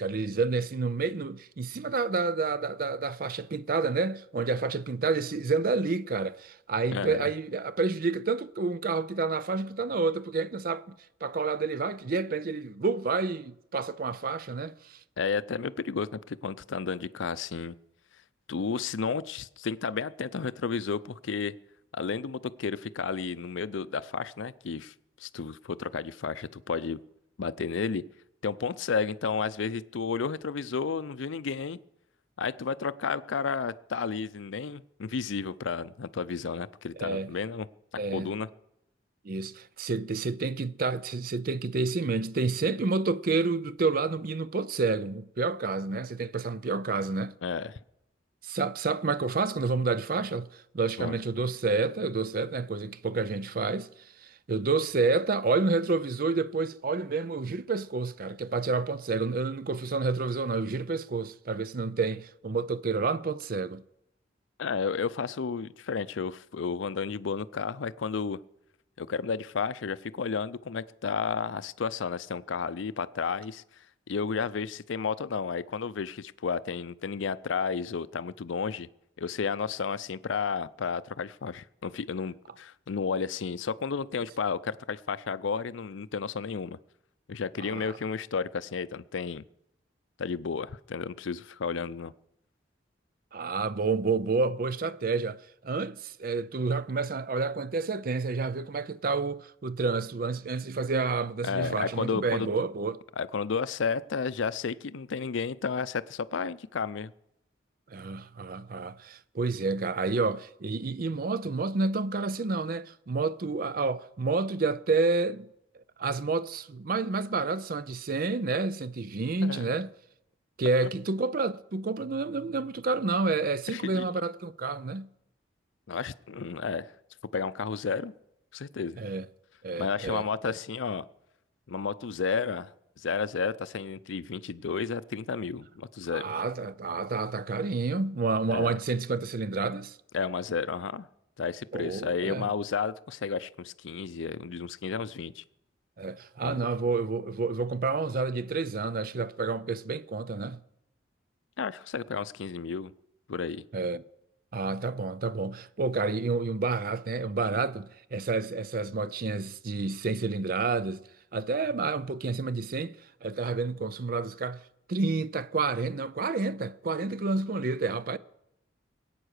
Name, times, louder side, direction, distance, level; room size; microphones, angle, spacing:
voice 1, 0.0-10.9 11.2-15.0 37.0-37.3 38.0-38.3 39.2-47.3 48.4-53.9 54.2-63.8 87.6-87.9 93.3-103.0 107.9-115.5 116.0-119.9 120.6-125.1 129.0-129.2 129.6-130.5 136.1-140.0 141.7-142.5 146.0-150.6 153.7-154.0 154.5-161.0 161.3-164.6 164.9-168.2, right 4 dB, 50° right, 0.5 m, -29 dB
voice 2, 6.9-7.3 15.2-17.8 18.5-21.5 21.9-24.9 25.2-27.0 27.4-28.0 28.4-31.8 32.4-37.7 38.1-38.5 47.4-47.7 51.0-51.2 64.6-68.4 69.0-73.6 74.1-78.9 79.2-86.8 87.3-89.4 90.2-92.1 101.4-102.5 103.2-107.1 119.4-119.7 120.8-120.9 123.7-124.1 125.9-126.9 127.3-128.1 128.5-129.0 129.8-131.0 131.7-132.7 133.0-136.2 138.5-138.7 140.1-141.1 141.4-145.4 146.4-146.7 151.6-152.9 153.3-153.6, left 5 dB, 80° left, 0.5 m, -32 dB
21.5 x 8.7 x 6.6 m
head